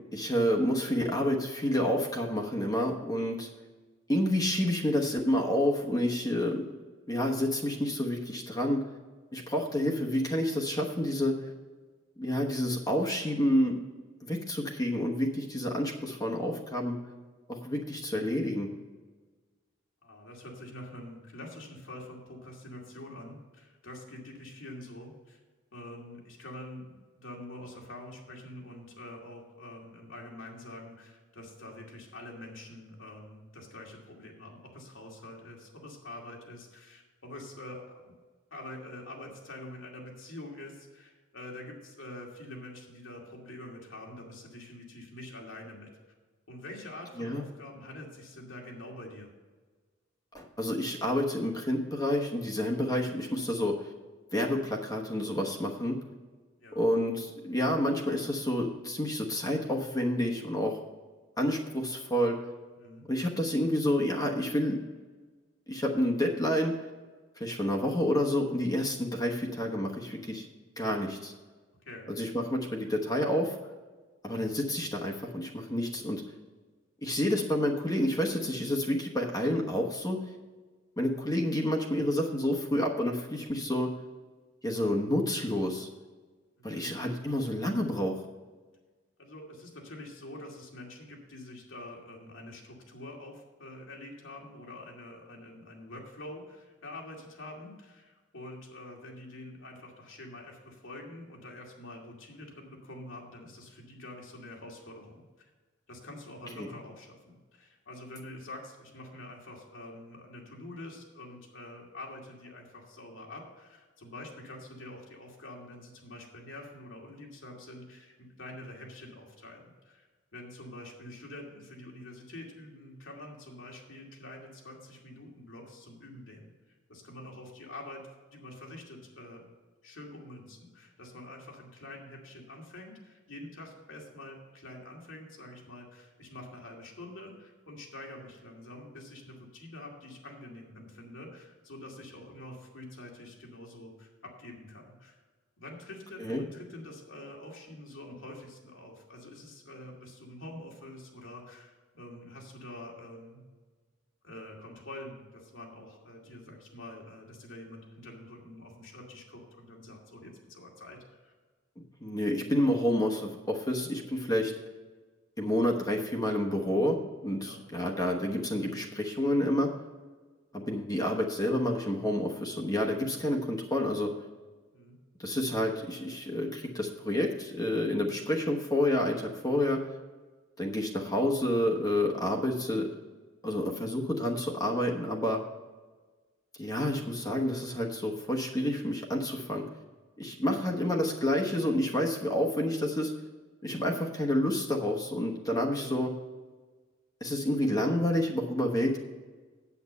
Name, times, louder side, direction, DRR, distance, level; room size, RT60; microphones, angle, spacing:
voice 1, 0.1-3.5 4.1-6.6 7.1-8.8 9.3-11.5 12.2-13.8 14.2-17.0 17.5-18.7 47.2-47.4 50.3-53.9 54.3-56.0 56.7-60.8 61.4-62.4 63.1-64.8 65.7-66.7 67.4-70.4 70.8-71.3 72.1-73.6 74.2-76.2 77.0-80.2 81.0-83.9 84.6-85.9 86.6-88.2 106.6-106.7 146.2-146.4 162.0-164.5 165.4-167.0 167.2-169.7 170.5-174.1 175.2-179.9 180.6-182.9 183.4-185.4 186.6-189.6 190.2-193.1 193.6-196.1 197.2-199.0, left 1 dB, 20° left, 0 dB, 1.1 m, -29 dB
voice 2, 20.0-25.4 25.7-38.1 38.5-45.9 46.5-49.3 56.6-56.8 62.8-63.1 71.8-72.1 86.7-86.9 89.2-105.5 105.9-120.1 120.3-129.5 129.8-145.2 145.6-153.4 154.2-161.3 163.7-163.9 167.4-167.6 174.7-175.0 190.5-190.6 195.7-196.0, left 1 dB, 85° left, 0 dB, 2.4 m, -46 dB
8.4 x 8.3 x 5.4 m, 1.3 s
head